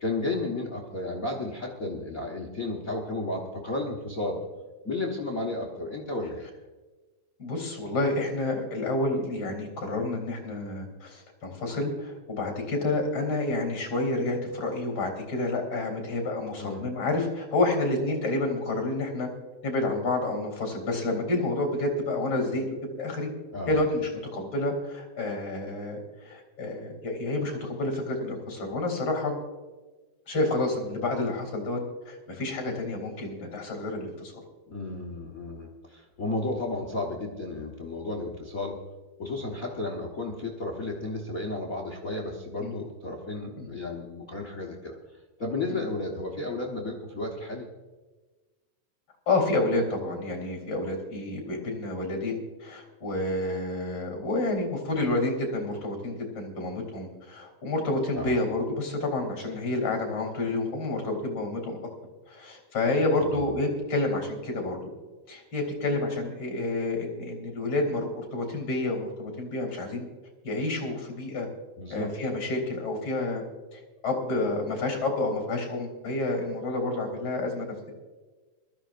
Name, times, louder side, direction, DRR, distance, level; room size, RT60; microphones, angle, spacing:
voice 1, 0.0-4.4 4.8-6.5 16.6-16.8 23.5-23.8 34.7-38.8 39.2-45.0 45.4-47.7 58.1-58.3 63.2-63.4 71.8-72.2, left 2 dB, 85° left, 1 dB, 0.7 m, -33 dB
voice 2, 7.4-19.3 19.6-22.6 23.0-23.3 23.7-29.4 30.3-31.8 32.1-34.4 42.6-42.7 43.5-43.7 45.7-45.8 49.3-61.8 62.3-64.9 65.3-70.1 70.4-71.5 71.9-73.4 73.7-77.9, left 2 dB, 35° left, 2 dB, 4.1 m, -29 dB
22.0 x 14.0 x 2.6 m, 1.2 s
omnidirectional pair, 4.1 m